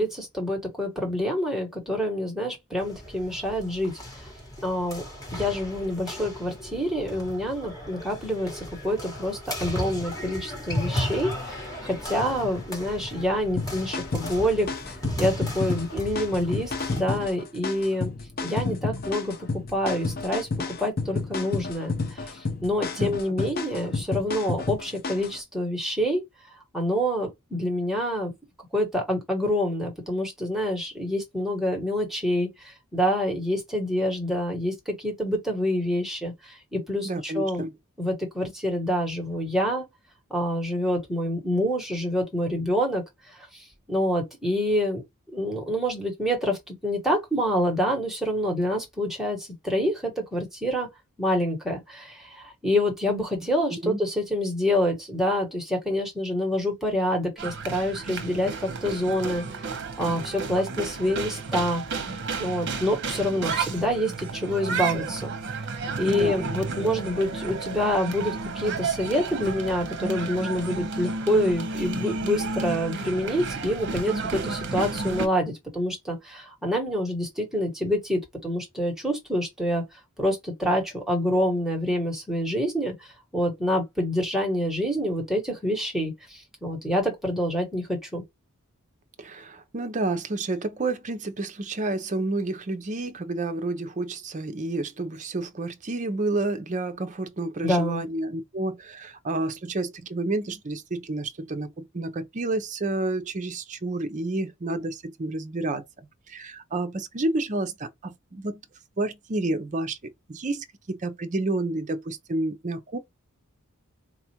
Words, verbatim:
Делиться с тобой такой проблемой, которая мне, знаешь, прямо-таки мешает жить. А, я живу в небольшой квартире, и у меня на- накапливается какое-то просто огромное количество вещей. Хотя, знаешь, я не, не шопоголик, я такой минималист, да, и я не так много покупаю и стараюсь покупать только нужное. Но, тем не менее, все равно общее количество вещей, оно для меня какое-то ог- огромное, потому что, знаешь, есть много мелочей, да, есть одежда, есть какие-то бытовые вещи, и плюс Да, еще конечно. в этой квартире, да, живу я, а, живет мой муж, живет мой ребенок, ну вот, и, ну, ну, может быть, метров тут не так мало, да, но все равно для нас, получается, троих эта квартира маленькая. И вот я бы хотела Мгм. что-то с этим сделать, да. То есть я, конечно же, навожу порядок, я стараюсь разделять как-то зоны, все класть на свои места. Вот, но все равно всегда есть от чего избавиться. И Да. вот, может быть, у тебя будут какие-то советы для меня, которые можно будет легко и и бы быстро применить, и, наконец, вот эту ситуацию наладить, потому что она меня уже действительно тяготит, потому что я чувствую, что я просто трачу огромное время своей жизни вот на поддержание жизни вот этих вещей. Вот, я так продолжать не хочу. Ну да, слушай, такое, в принципе, случается у многих людей, когда вроде хочется и чтобы все в квартире было для комфортного Да, проживания, но, а, случаются такие моменты, что действительно что-то накоп накопилось, э, чересчур, и надо с этим разбираться. А подскажи, пожалуйста, а в вот в квартире вашей есть какие-то определенные, допустим, э,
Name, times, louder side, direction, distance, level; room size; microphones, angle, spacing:
voice 1, 0.0-3.9 4.6-5.0 5.3-18.1 18.4-19.3 19.7-22.3 22.6-26.2 26.7-28.3 28.7-37.7 38.0-39.8 40.3-43.0 43.5-45.0 45.3-50.9 51.2-58.5 58.8-59.4 60.0-61.8 62.4-65.3 66.0-79.8 80.2-82.9 83.3-88.2 97.6-98.0, equal, ahead, 1.2 m, -27 dB
sound 1, 2.8-17.0, left 1 dB, 15° left, 1.3 m, -35 dB
sound 2, 13.6-25.4, left 3 dB, 45° left, 0.6 m, -31 dB
voice 2, 37.0-37.7 53.7-54.0 66.1-66.5 66.8-66.9 89.2-105.8 106.3-108.6 109.0-110.0 110.3-113.0, right 2 dB, 35° right, 0.5 m, -30 dB
sound 3, 57.4-75.3, right 4 dB, 55° right, 0.8 m, -32 dB
4.2 x 2.4 x 2.9 m
head